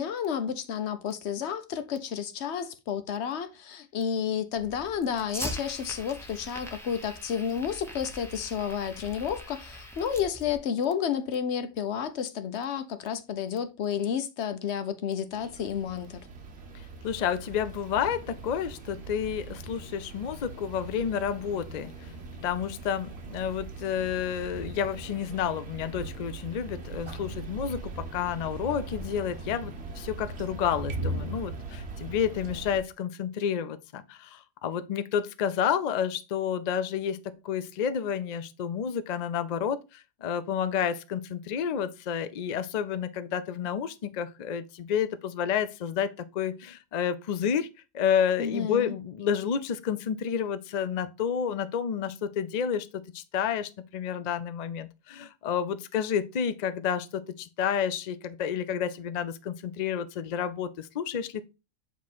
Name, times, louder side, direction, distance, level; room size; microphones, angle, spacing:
voice 1, 0.0-16.2 48.4-48.9, left 8 dB, 60° left, 0.9 m, -31 dB
Fire, 4.6-10.6, equal, ahead, 0.9 m, -41 dB
sound 1, 15.3-32.8, right 2 dB, 55° right, 1.2 m, -40 dB
voice 2, 16.7-21.9 22.4-47.7 47.9-61.4, left 8 dB, 80° left, 0.3 m, -30 dB
7.4 x 3.1 x 4.1 m
omnidirectional pair, 1.4 m